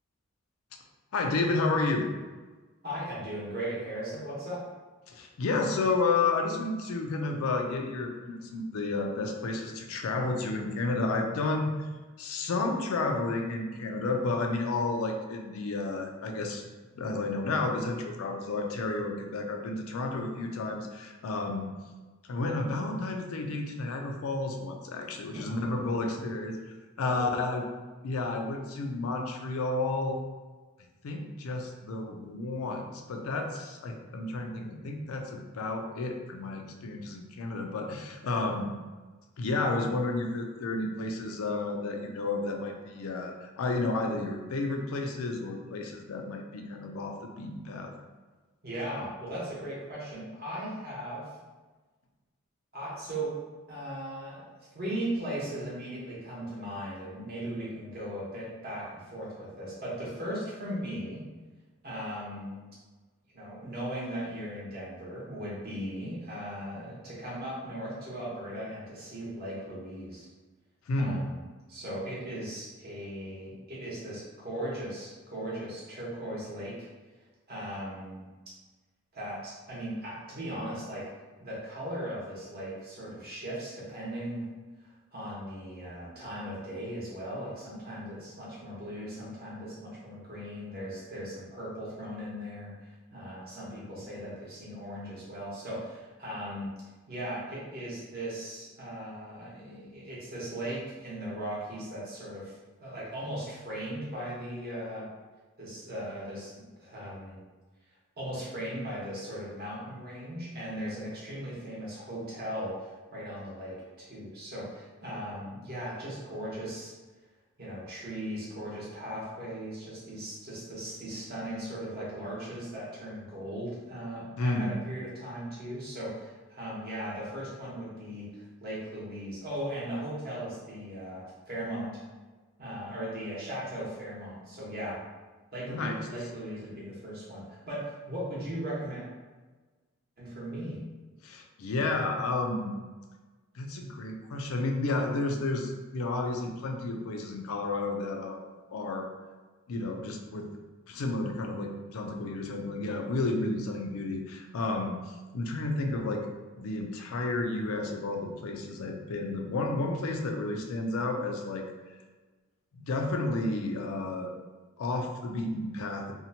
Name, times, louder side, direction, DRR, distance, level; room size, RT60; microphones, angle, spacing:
voice 1, 1.1-2.1 5.1-11.7 12.2-16.6 16.9-21.7 22.3-26.6 27.0-27.6 28.0-30.2 31.0-38.7 39.4-47.9 70.9-71.2 124.4-124.7 135.7-136.1 141.2-142.8 143.5-149.1 149.7-150.5 150.9-156.3 156.6-161.6 162.7-164.3 164.8-166.1, left 3 dB, 85° left, 3 dB, 0.4 m, -31 dB
voice 2, 2.8-4.6 25.3-25.8 27.0-27.6 48.6-51.2 52.7-53.3 53.7-61.2 61.8-62.6 63.3-70.3 71.0-71.4 71.7-76.8 77.5-78.2 79.1-81.0 81.4-84.4 85.1-92.7 93.1-96.7 97.1-105.1 105.6-106.5 106.8-107.4 108.2-116.9 117.6-132.0 132.6-135.0 135.5-139.0 140.2-140.8, right 1 dB, 45° right, -7 dB, 1.0 m, -38 dB
2.7 x 2.1 x 2.7 m, 1.3 s
head